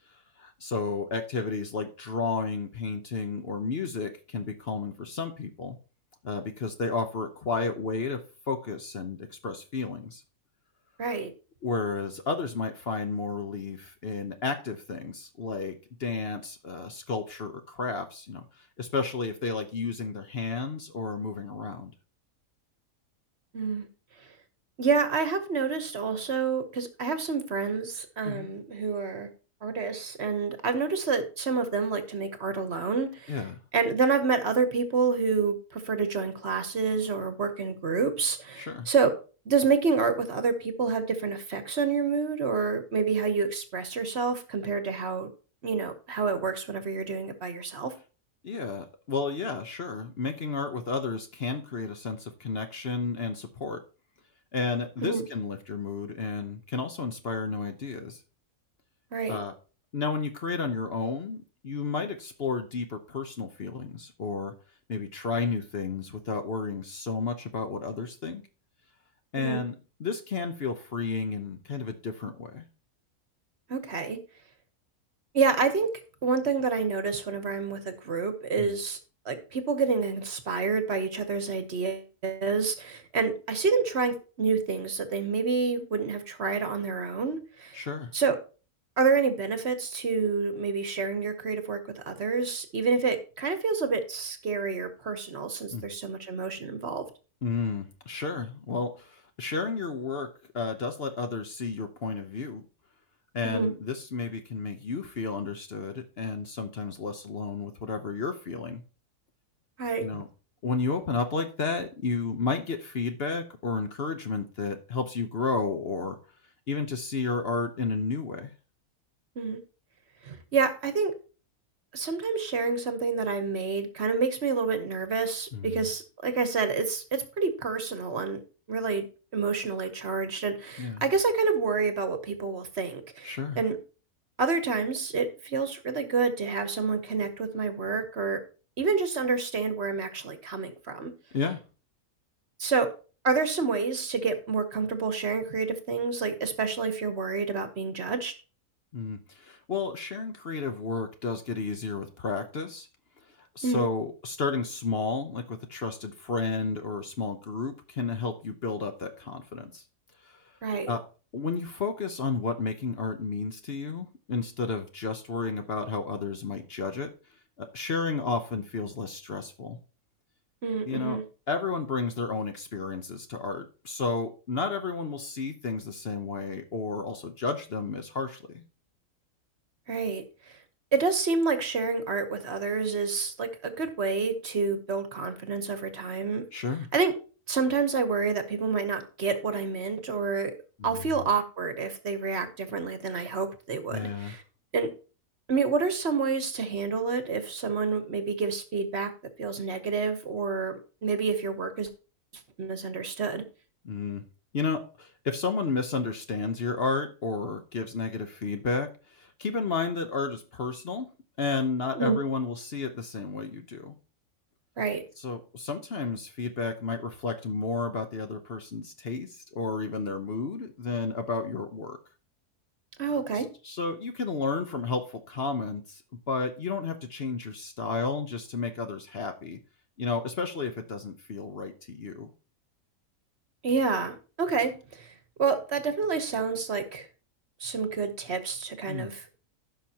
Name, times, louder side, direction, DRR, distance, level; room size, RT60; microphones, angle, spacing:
voice 1, 0.1-5.8 6.2-10.2 11.6-21.9 28.2-28.5 33.3-33.6 38.6-38.9 48.4-53.8 54.5-58.2 59.3-59.5 59.9-64.5 64.9-68.4 69.3-69.7 70.0-72.6 78.6-78.7 87.7-88.1 95.7-95.9 97.4-102.6 103.3-108.8 110.0-110.3 110.6-116.2 116.7-118.5 125.5-125.8 130.8-131.0 133.2-133.6 141.3-141.6 148.9-152.9 153.4-159.8 160.2-160.4 160.9-161.0 161.3-167.1 167.6-169.8 170.8-171.2 171.5-178.6 186.5-186.9 190.8-191.0 193.9-194.4 203.8-204.2 204.5-211.1 211.4-213.9 215.2-222.0 223.3-226.0 226.3-229.6 230.0-232.3 238.9-239.1, left 4 dB, 50° left, 7 dB, 0.9 m, -32 dB
voice 2, 11.0-11.3 23.5-23.9 24.8-29.3 29.6-33.4 33.7-39.1 39.5-45.3 45.6-47.9 55.0-55.2 59.1-59.4 69.4-69.6 73.7-74.2 75.3-75.9 76.2-79.0 79.2-87.8 88.1-88.4 89.0-97.0 103.4-103.7 109.8-110.0 119.4-119.6 120.2-121.1 121.9-128.4 128.7-129.1 129.3-133.8 134.4-138.4 138.8-141.1 142.6-142.9 143.2-148.3 153.6-153.8 160.6-160.9 170.6-171.2 179.9-180.2 180.9-186.4 186.9-187.1 187.5-190.5 190.8-194.4 194.7-194.9 195.5-199.1 199.4-201.9 202.6-203.4 211.9-212.2 214.8-215.0 223.0-223.5 233.6-235.1 235.4-237.1 237.6-239.2, right 5 dB, 50° right, 9 dB, 1.1 m, -28 dB
15.0 x 5.7 x 2.8 m, 0.35 s
omnidirectional pair, 1.5 m